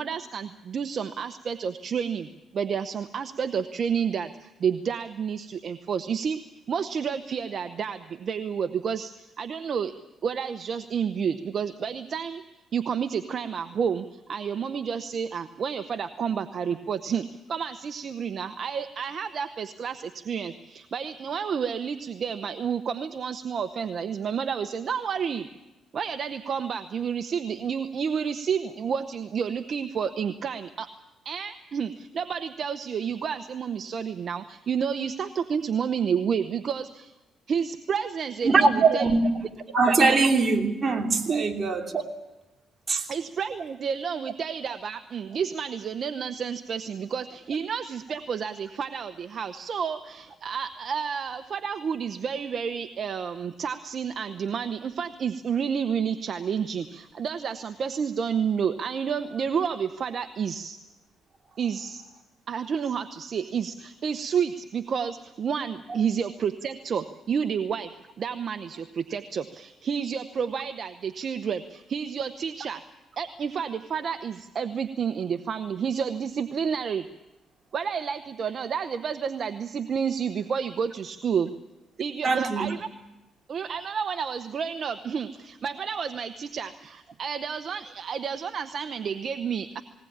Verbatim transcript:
Mothers can do some aspects of training, but there are some aspects of training that the dad needs to enforce. You see, most children fear their dad very well because I don't know whether it's just inbuilt, because by the time you commit a crime at home and your mommy just say, ah, when your father come back and report, come and see chivalry now. I, I have that first class experience. But it, when we were little there, my, we will commit one small offense like this. My mother will say, don't worry. When your daddy come back, you will receive the, you you will receive what you you're looking for in kind. Uh, eh? Nobody tells you. You go and say, "Mommy, sorry." Now you know you start talking to mommy in a way because his presence alone will tell you. I'm telling you, my God. His presence alone will tell you that mm, this man is a no nonsense person because he knows his purpose as a father of the house. So. Uh, uh, fatherhood is very, very um, taxing and demanding. In fact, it's really, really challenging. Those that some persons don't know. And you know, the role of a father is, is I don't know how to say, is is sweet because one, he's your protector. You, the wife, that man is your protector. He's your provider, the children. He's your teacher. In fact, the father is everything in the family. He's your disciplinary. Whether you like it or not, that's the first person that disciplines you before you go to school. If you, I, remember, I remember when I was growing up, my father was my teacher. Uh, there was one, uh, there was one assignment they gave me.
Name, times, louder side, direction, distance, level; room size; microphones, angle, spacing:
voice 1, 0.0-2.3 2.5-6.4 6.7-9.9 10.2-12.4 12.7-25.5 25.9-30.9 31.2-37.1 37.5-39.1 41.3-41.4 43.1-60.8 61.6-62.0 62.5-67.9 68.2-72.8 73.2-77.1 77.7-81.5 82.0-82.9 83.5-89.8, right 7 dB, 55° right, 0.9 m, -30 dB
voice 2, 38.4-39.2 39.7-42.0 42.9-43.1 82.2-82.7, right 4 dB, 35° right, 3.0 m, -22 dB
20.5 x 18.5 x 8.8 m
cardioid pair, 90°, 0 cm